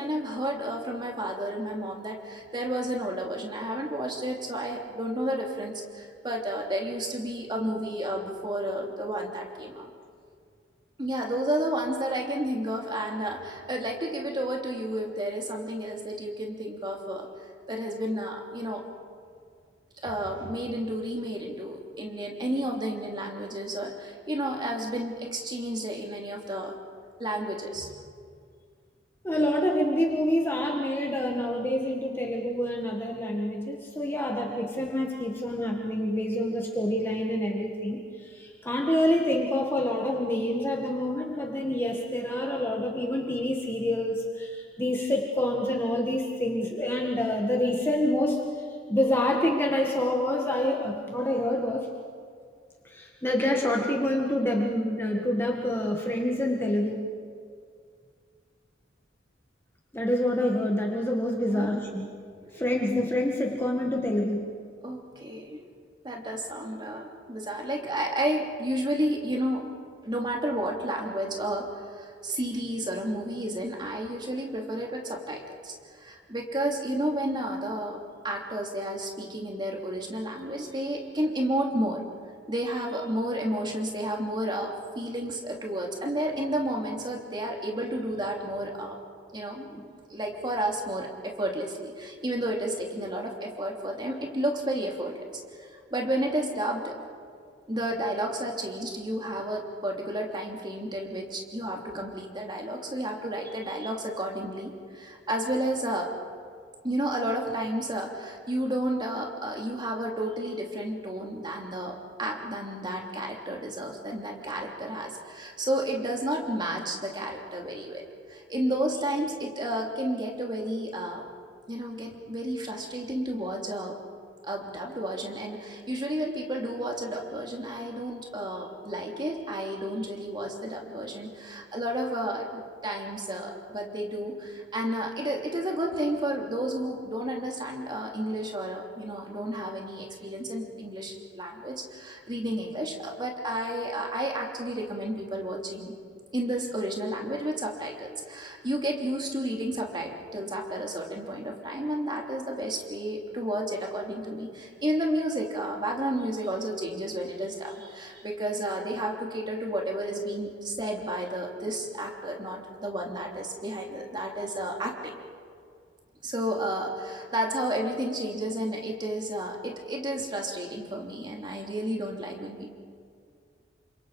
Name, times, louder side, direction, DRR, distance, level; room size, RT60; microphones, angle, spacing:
voice 1, 0.0-9.9 11.0-18.8 20.0-26.7 27.2-27.9 61.4-61.7 64.8-65.6 66.0-69.6 70.0-78.0 78.2-82.0 82.5-89.0 89.3-89.7 90.1-95.2 95.6-97.0 97.7-106.1 106.8-118.0 118.3-121.3 121.7-124.0 124.5-145.9 146.3-165.1 166.2-172.7, right 1 dB, 25° right, 1 dB, 3.0 m, -31 dB
voice 2, 29.2-48.4 48.9-51.9 52.8-57.0 59.9-62.1 62.4-64.5 89.7-89.8, left 1 dB, 15° left, -1 dB, 1.9 m, -27 dB
29.5 x 26.0 x 5.0 m, 2.2 s
head